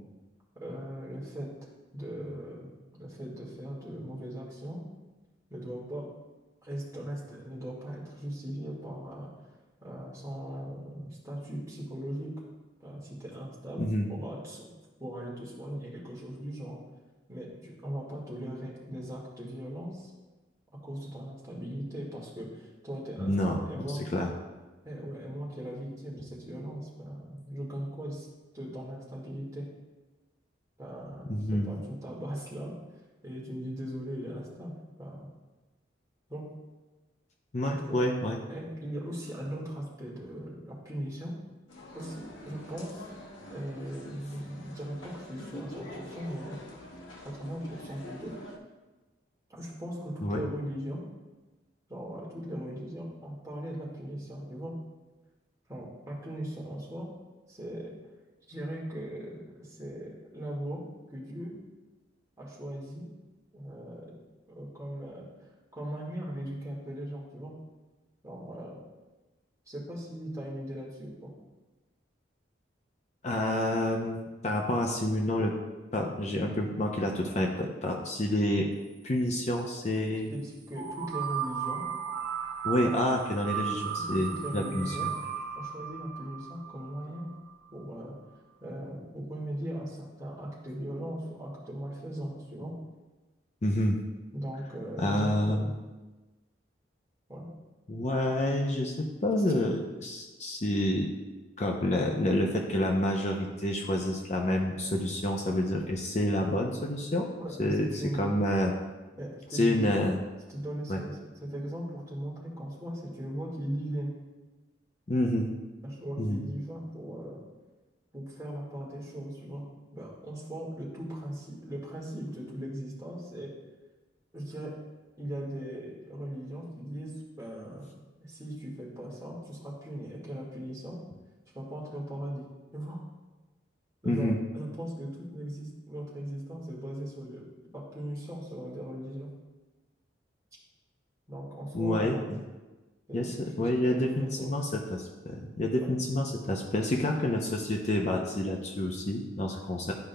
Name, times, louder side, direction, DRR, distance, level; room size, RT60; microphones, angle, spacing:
voice 1, 0.5-2.7 3.0-4.8 5.5-6.1 6.6-9.3 9.8-12.3 12.8-14.7 15.0-16.8 17.3-20.1 20.8-24.2 24.8-28.3 28.5-29.7 30.8-32.7 33.2-35.3 36.3-36.5 37.6-38.0 38.5-41.3 41.9-43.1 43.5-46.6 47.2-48.3 49.5-51.0 51.9-54.8 55.7-57.1 57.5-57.9 58.5-61.5 62.4-63.1 63.5-64.2 64.5-65.3 65.7-67.6 68.2-68.8 69.7-71.3 80.3-81.8 82.8-82.9 83.8-85.1 85.5-87.4 87.7-88.2 88.6-92.8 94.3-95.8 97.3-97.5 107.4-108.4 109.2-109.9 110.5-114.1 115.8-117.4 118.1-119.7 119.9-123.5 124.3-124.7 125.2-131.0 131.5-132.4 132.7-133.0 134.0-137.5 137.7-139.3 141.3-142.3 143.1-144.5 145.8-145.9, equal, 15° right, -5 dB, 1.7 m, -39 dB
voice 2, 23.2-23.8 24.1-24.3 31.3-31.7 37.5-38.4 50.2-50.4 73.2-74.2 74.4-75.5 75.9-78.7 79.0-80.3 82.6-85.1 93.6-94.0 95.0-95.7 97.9-99.0 99.2-101.1 101.6-107.3 107.6-107.9 108.2-108.7 109.5-110.2 110.9-111.0 115.1-115.5 116.2-116.4 134.0-134.4 141.7-142.4 143.1-149.9, left 1 dB, 35° left, 1 dB, 0.6 m, -28 dB
sound 1, 41.7-48.6, left 1 dB, 90° left, 1.1 m, -46 dB
sound 2, 80.7-87.5, right 8 dB, 45° right, 1.1 m, -36 dB
11.5 x 5.0 x 2.2 m, 1.2 s
head